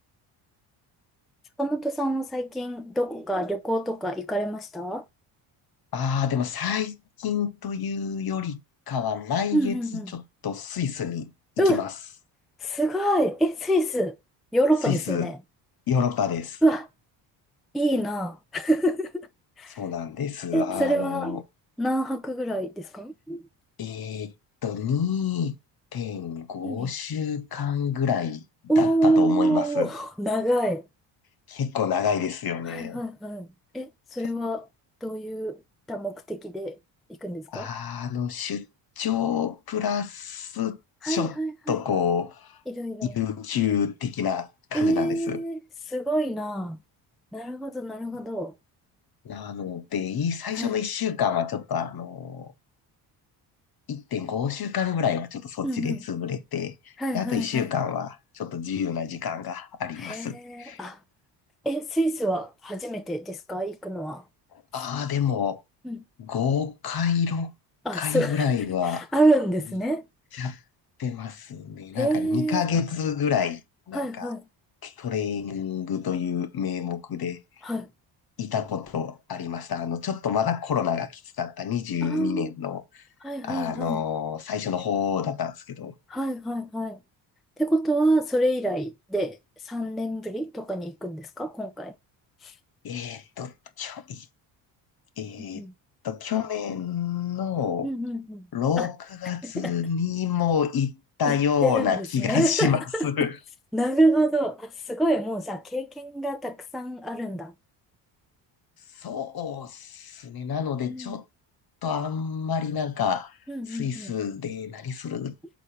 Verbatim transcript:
坂本さんは最近どこか旅行とか行かれました？ああ、でも最近というよりかは来うんうんうん。月ちょっとスイスに行きうん、ます。すごい。え、スイス、ヨーロッパスイス、ですよね。ヨーロッパです。うわ、いいな。そうなんです。え、そあれはの、何泊ぐらいですか？えーっと、2.5うん。週間ぐらいだったと思いまおす。ー、長い。結構長いですよはいはね。いはい。え、それはどういった目的で行くんですか？あの、出張プラスはいはちょっといはい。こう、いろいろ。有給的なえ感じなんです。ー、すごいな。なるほどなるほど。なので、い最初のはい。一週間はちょっとあの、いってんごしゅうかんぐらいはちょっとそっちうんうん。で潰れて、はいで、あと一週はいはい。間はちょっと自由な時間がありへます。え、あ、え、スイスは初めてですか、行くのは？ああ、でも、うん。ごかい、6あ、そう、回ぐらいはあるんです行っね。ちゃってますね。へなんか2え、ヶ月ぐらい、なんかはいはい。トレーニングという名目ではい。いたことありました。あの、ちょっとまだコロナがきつかったあ22あ、年のはいはいあはい。のー最初の方だったんですけど、はいはいはい。ってことは、それ以来でさんねんぶりとかに行くんですか、今回？えーっと、きょ、いえーっうんと、去年のうんうんうんうん。あ、ろくがつにも行った行ってるんような気がですね。します。なるほど。あ、すごい。もうじゃあ経験がたくさんあるんだ。そうっすね。なので、ちょうん。っとあんまりなんか、うんうスイんうん。スで何する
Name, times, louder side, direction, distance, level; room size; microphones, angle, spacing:
voice 1, 1.6-5.1 9.5-10.1 11.6-11.9 12.6-14.2 14.5-15.4 16.6-16.9 17.7-19.3 19.6-19.8 20.5-21.4 21.8-23.5 26.6-26.9 28.7-30.9 32.6-33.5 33.7-34.7 35.0-35.6 35.9-36.8 37.2-37.7 41.0-41.8 42.7-43.1 44.7-45.6 45.9-46.8 47.3-48.5 50.5-50.8 55.6-56.0 57.0-57.7 60.0-61.0 61.6-64.2 65.8-66.0 67.8-68.5 68.9-70.1 71.9-72.7 73.9-74.5 77.6-77.9 82.0-82.5 83.2-84.0 86.1-87.0 87.6-89.4 89.6-91.9 92.4-92.5 95.4-95.7 97.8-98.5 98.8-98.9 99.4-99.7 101.3-103.3 103.7-107.5 110.9-111.2 113.5-114.1, right 1 dB, ahead, 0.4 m, -27 dB
voice 2, 5.9-8.6 8.9-9.8 10.1-11.3 11.6-11.9 14.8-15.3 15.9-16.6 19.8-21.4 23.8-24.3 24.6-25.5 25.9-28.4 28.8-29.9 31.5-33.0 37.5-38.7 39.0-40.8 41.0-41.4 41.7-42.6 43.0-45.4 49.2-52.5 53.9-56.8 57.1-60.8 64.7-65.6 66.2-67.5 67.9-69.1 70.3-70.6 71.0-73.6 73.9-74.3 74.8-77.4 78.4-83.0 83.4-85.9 92.8-94.3 95.2-95.6 96.0-97.9 98.5-103.4 109.0-111.2 111.8-113.4 113.7-115.3, left 7 dB, 45° left, 1.1 m, -28 dB
5.2 x 4.1 x 5.5 m
supercardioid pair, 65°, 49 cm